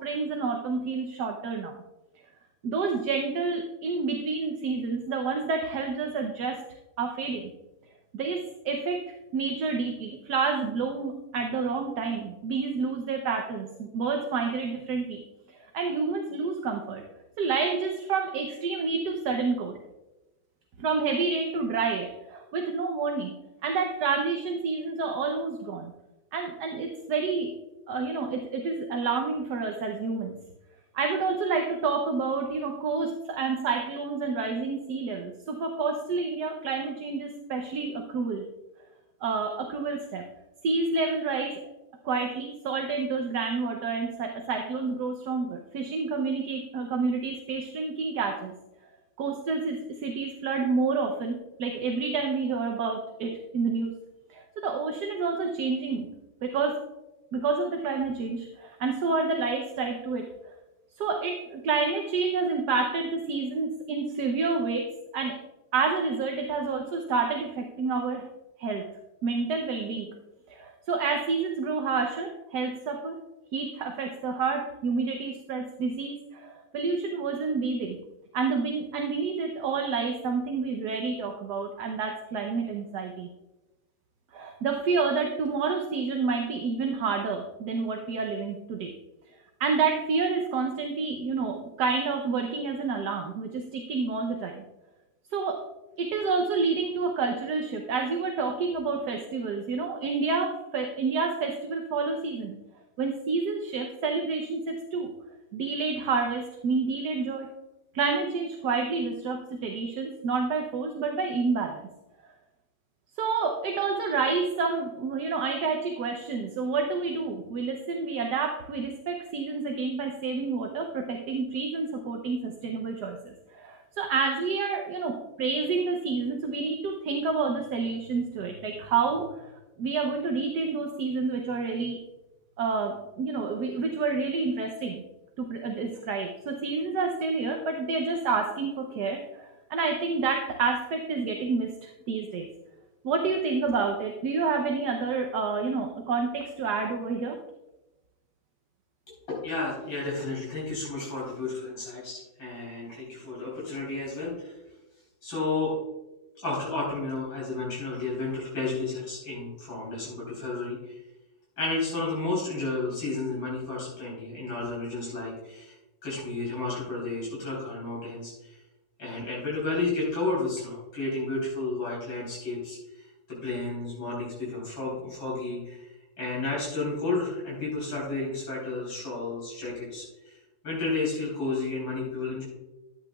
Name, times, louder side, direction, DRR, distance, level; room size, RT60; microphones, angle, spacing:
voice 1, 0.0-1.8 2.6-6.6 7.0-7.5 8.1-15.2 15.5-17.0 17.4-19.8 20.8-23.3 23.6-25.9 26.3-27.6 27.9-30.3 30.9-38.4 39.2-40.2 40.6-41.6 42.0-48.5 49.2-53.9 54.3-56.1 56.4-56.8 57.3-60.3 61.0-65.4 65.7-68.2 68.6-68.9 69.2-70.1 70.5-73.2 73.5-78.0 78.3-83.3 84.3-88.9 89.6-94.6 95.3-95.6 96.0-102.6 103.0-105.1 105.5-107.5 107.9-111.8 113.2-129.5 129.8-132.0 132.6-135.0 135.4-142.5 143.0-147.4, right 4 dB, 65° right, 3 dB, 1.3 m, -29 dB
voice 2, 149.1-154.5 155.2-155.7 156.4-161.0 161.6-165.7 166.0-168.3 169.0-175.8 176.2-180.4 180.6-182.4, left 3 dB, 85° left, -6 dB, 5.0 m, -32 dB
14.0 x 9.8 x 2.4 m, 1.0 s
omnidirectional pair, 2.1 m